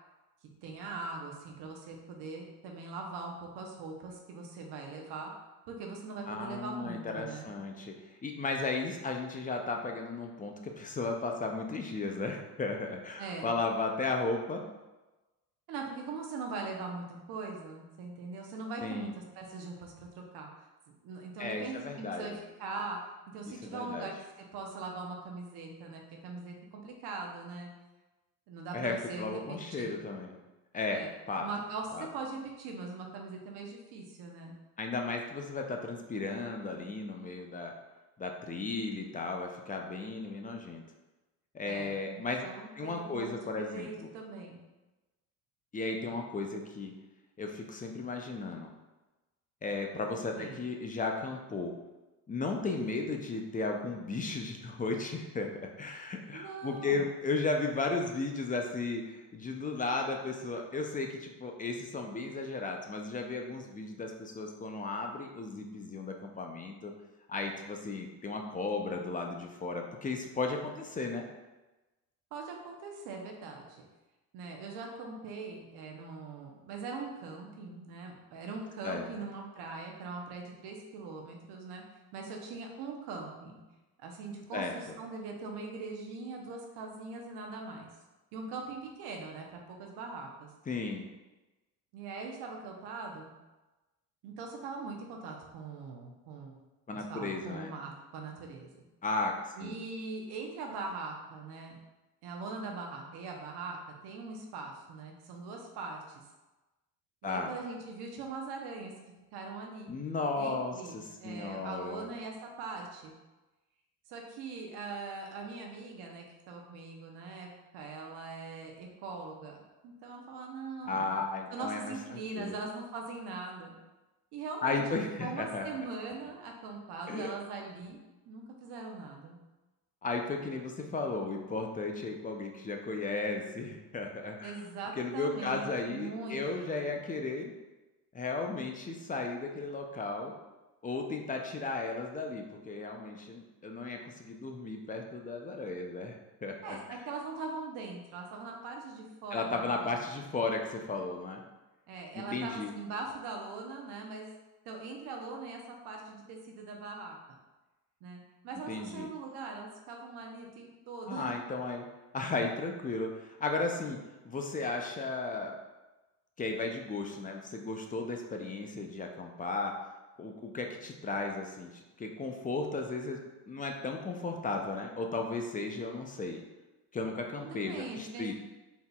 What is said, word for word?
que tenha água, assim, para você poder também lavar um pouco as roupas que você vai levar, porque você não vai poder levar Ah, muito, né. interessante. E mas aí a gente já tá pegando num ponto que a pessoa vai passar muitos dias, né, pra É. lavar até a roupa. Não, porque como você não vai levar muita coisa, você entendeu? Você não vai ter muitas Sim. peças de roupas para trocar. S n então É, isso depende é do tempo que você vai verdade. ficar, então se Isso é tiver um lugar que verdade. você possa lavar uma camiseta, né, porque camiseta é complicado, né. Não dá para É, porque você coloca um repetir. cheiro também. É, É, uma fato, calça você fato. pode repetir, mas uma camiseta é mais difícil, né. Ainda mais que você vai estar transpirando ali no meio da da trilha e tal, vai ficar bem bem nojento. É, Eh, mas então tem tem uma coisa, por que ver isso exemplo também. e aí tem uma coisa que eu fico sempre imaginando, eh, pra você até Sim. que já acampou, não tem medo de ter algum bicho de noite? Porque Não. eu já vi vários vídeos, assim, de do nada a pessoa eu sei que, tipo, esses são bem exagerados, mas eu já vi alguns vídeos das pessoas quando abre o zipzinho do acampamento, aí, tipo assim, tem uma cobra do lado de fora, porque isso pode acontecer, né. Pode acontecer, é verdade, né. Eu já acampei, eh, num mas era um camping, né, era um camping Certo. numa praia, que era uma praia de três quilômetros, né, mas só tinha um camping, assim, de construção Certo. devia ter uma igrejinha, duas casinhas e nada mais. E um camping pequeno, né, pra poucas barracas. Sim. E aí a gente estava acampado, então você estava muito em contato com com Com a como se fala? natureza, Com o né. mato, com a natureza. Ah, sim. E entre a barraca, né, a lona da barraca e a barraca tem um espaço, né, que são duas partes. E aí quando a Tá. gente viu tinha umas aranhas que ficaram ali, Nossa entre, eh, a lona e senhora. essa parte. Só que a a minha amiga, né, que estava comigo na época, ela é ecóloga, então ela falou: "Não, Ah, são então é nossas mais inquilinas, tranquilo. elas não fazem nada". E Ah, realmente, a então gente ficou uma semana acampado, elas ali, nunca fizeram nada. Aí foi que nem você falou, o importante é ir com alguém que já conhece, porque no meu caso Exatamente, aí, eu já muito. ia querer realmente sair daquele local, ou tentar tirar elas dali, porque realmente eu não ia conseguir dormir perto das aranhas, né. É, é que elas não estavam dentro, elas estavam na parte de Ela fora da estava na parte de barraca. fora que você falou, né. É, ela estava, assim, Entendi. embaixo da lona, né, mas então entre a lona e essa parte de tecido da barraca, né. Mas elas não saíam do Entendi. lugar, elas ficavam ali o tempo todo. Ah, então aí aí tranquilo. Agora assim, você acha que aí vai de gosto, né, você gostou da experiência de acampar, o o que é que te traz, assim, ti porque conforto às vezes não é tão confortável, né, ou talvez seja, eu não sei, porque eu nunca acampei, eu já fiz Depende, né. trip.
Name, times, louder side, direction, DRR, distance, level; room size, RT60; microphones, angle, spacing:
voice 1, 0.6-5.3 5.7-7.5 13.2-13.5 15.7-20.5 20.9-23.0 23.3-27.7 28.5-30.0 30.9-31.1 31.4-34.5 41.6-44.6 50.3-50.6 56.3-57.1 72.3-73.8 74.3-81.8 82.1-83.6 84.0-87.9 88.3-90.5 91.9-93.3 94.2-96.6 96.9-98.7 99.6-101.7 102.2-106.2 107.2-108.9 109.3-109.9 110.3-113.1 114.1-117.5 117.7-121.1 121.5-123.8 124.3-128.0 128.3-129.4 134.4-137.0 146.6-150.3 151.9-154.3 154.7-157.2 158.0-161.3 177.4-178.3, right 4 dB, 65° right, 1 dB, 0.8 m, -41 dB
voice 2, 6.3-14.6 18.8-19.1 21.4-22.4 23.6-24.1 28.7-30.4 30.7-31.4 31.9-32.1 34.8-37.7 38.2-40.8 41.5-42.5 42.8-44.1 45.7-46.9 47.4-48.7 49.6-51.7 52.3-66.9 67.3-71.3 78.8-79.0 84.5-84.7 90.7-91.0 96.9-97.7 99.0-99.8 107.2-107.5 109.9-112.1 120.9-122.6 124.6-125.7 127.1-127.3 130.0-134.5 135.0-137.5 138.1-140.3 140.8-146.2 146.4-146.8 149.3-151.4 152.1-152.7 158.7-159.1 161.1-161.9 162.1-164.0 164.2-165.5 166.4-169.7 170.2-173.2 173.5-176.4 176.9-178.3, left 3 dB, 20° left, 3 dB, 0.5 m, -35 dB
4.1 x 3.8 x 2.3 m, 1.1 s
hypercardioid pair, 70°, 44 cm